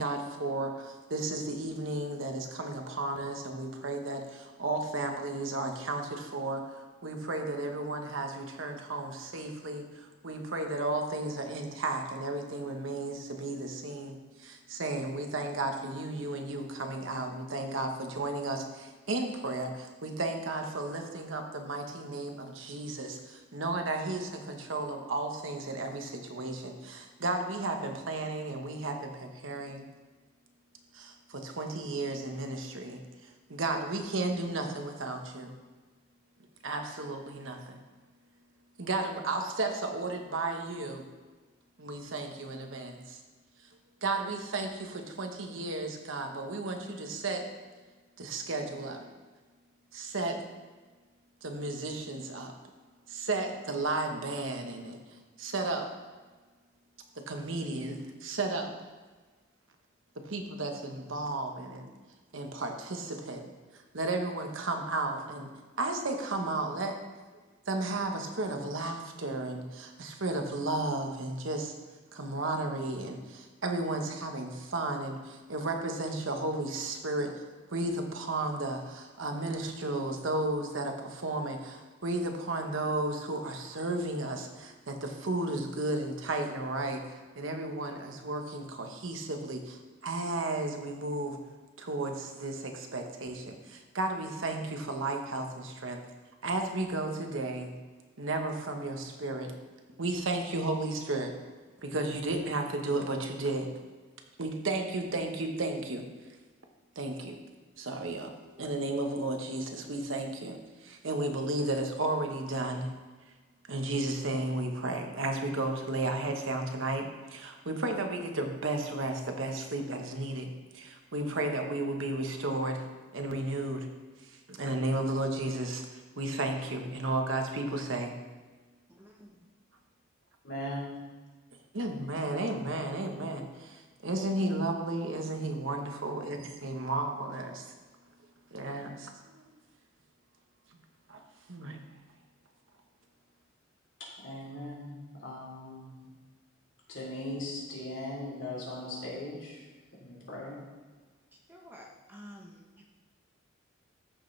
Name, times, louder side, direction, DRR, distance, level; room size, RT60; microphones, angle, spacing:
voice 1, 0.0-29.9 30.9-35.6 36.6-37.8 38.8-41.0 41.8-43.2 44.0-47.5 48.2-49.1 49.9-50.4 51.4-52.5 53.1-55.9 57.1-58.7 60.2-61.9 62.3-65.5 65.8-67.0 67.7-71.7 72.1-77.3 77.7-91.4 91.8-96.0 96.4-97.7 98.2-99.5 100.0-101.3 101.8-103.7 104.4-106.1 106.9-107.4 107.8-112.9 113.7-123.9 124.2-128.2 131.7-137.7 138.5-139.5 141.1-141.2 141.5-141.8, right 2 dB, 80° right, 4 dB, 1.1 m, -34 dB
voice 2, 128.9-129.4 151.5-152.8, equal, 10° right, -1 dB, 1.1 m, -51 dB
voice 3, 130.4-130.9 144.2-146.1 146.9-149.7 150.0-150.5, left 1 dB, 70° left, -5 dB, 3.3 m, -39 dB
14.0 x 6.6 x 3.3 m, 1.3 s
head